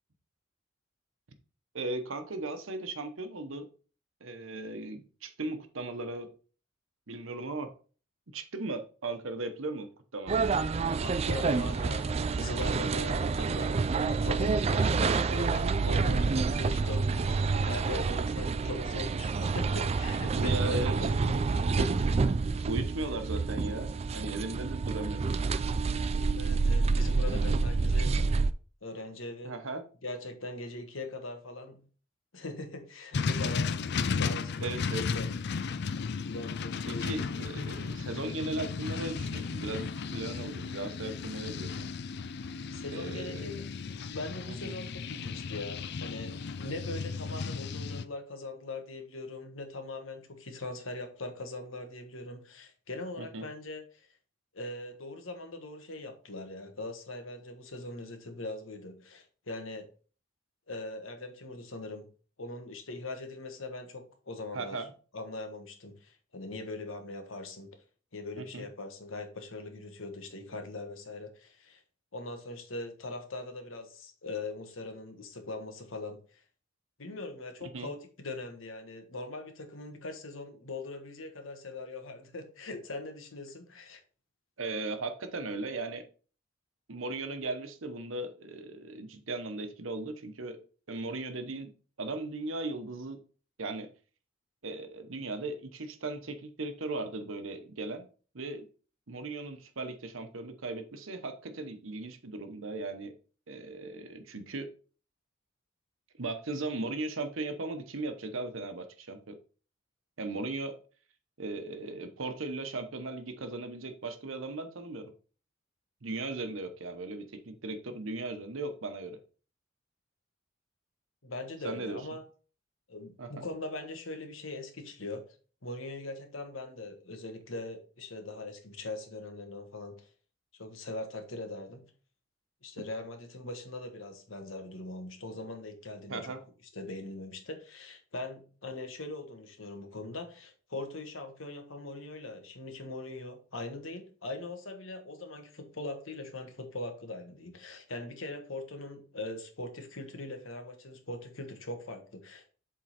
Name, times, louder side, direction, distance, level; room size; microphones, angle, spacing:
voice 1, 1.7-3.7 4.2-6.3 7.1-7.7 8.3-10.3 20.3-21.1 22.6-25.4 26.8-27.1 29.4-29.8 34.6-35.0 36.9-41.9 42.9-43.5 44.5-44.7 53.2-53.4 64.5-64.9 68.4-68.7 77.6-77.9 84.6-86.1 86.9-90.6 90.9-91.7 92.0-93.2 93.6-93.9 94.6-98.1 98.3-98.7 99.1-103.1 103.5-104.7 106.2-109.4 110.2-110.8 111.4-115.1 116.0-119.2 121.6-122.0 123.2-123.3 136.1-136.4, right 2 dB, 85° right, 1.0 m, -37 dB
sound 1, 10.3-28.5, right 4 dB, 30° right, 0.3 m, -28 dB
voice 2, 11.0-13.8 14.1-21.9 26.3-28.4 28.8-29.5 30.0-31.8 32.3-33.8 34.1-35.3 36.2-37.2 42.7-54.1 54.5-59.9 60.7-62.1 62.4-64.8 65.1-67.8 68.1-71.8 72.1-76.4 77.0-84.0 121.2-122.2 122.9-125.2 125.6-130.1 130.6-131.9 132.6-136.3 136.7-152.5, left 2 dB, 85° left, 1.4 m, -41 dB
sound 2, 33.1-48.0, left 5 dB, 55° left, 0.4 m, -35 dB
7.6 x 3.8 x 4.3 m
head